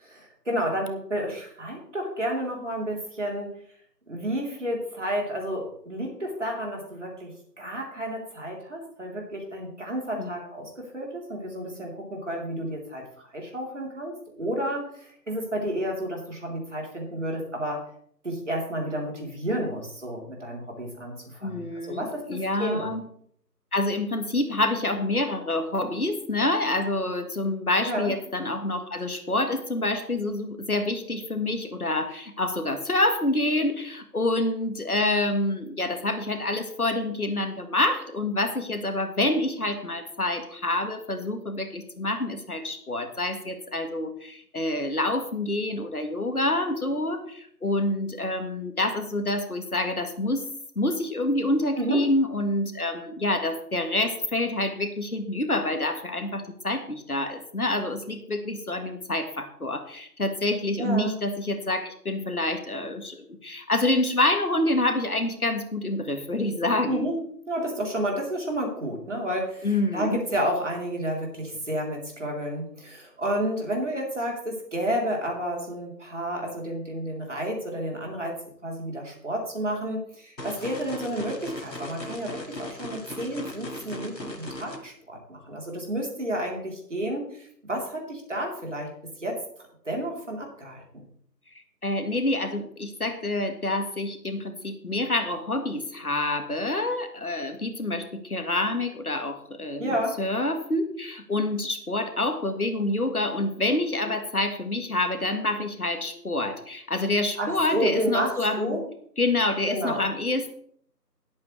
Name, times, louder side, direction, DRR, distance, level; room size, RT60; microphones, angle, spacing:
voice 1, 0.0-3.5 4.1-17.8 18.2-22.9 27.8-28.1 51.8-52.0 60.8-61.2 66.9-67.2 67.5-88.9 89.2-89.3 89.9-91.0 99.8-100.2 107.4-108.8 109.7-110.1, right 1 dB, 45° right, 0 dB, 3.7 m, -31 dB
voice 2, 21.4-23.0 23.7-50.5 50.8-63.2 63.4-67.1 69.6-70.2 91.8-108.8 109.2-110.5, left 2 dB, 60° left, 6 dB, 1.8 m, -27 dB
sound 1, 80.4-84.8, left 1 dB, 80° left, 2.5 m, -38 dB
20.0 x 8.5 x 3.3 m, 0.64 s
figure-of-eight pair, 170°, 50 cm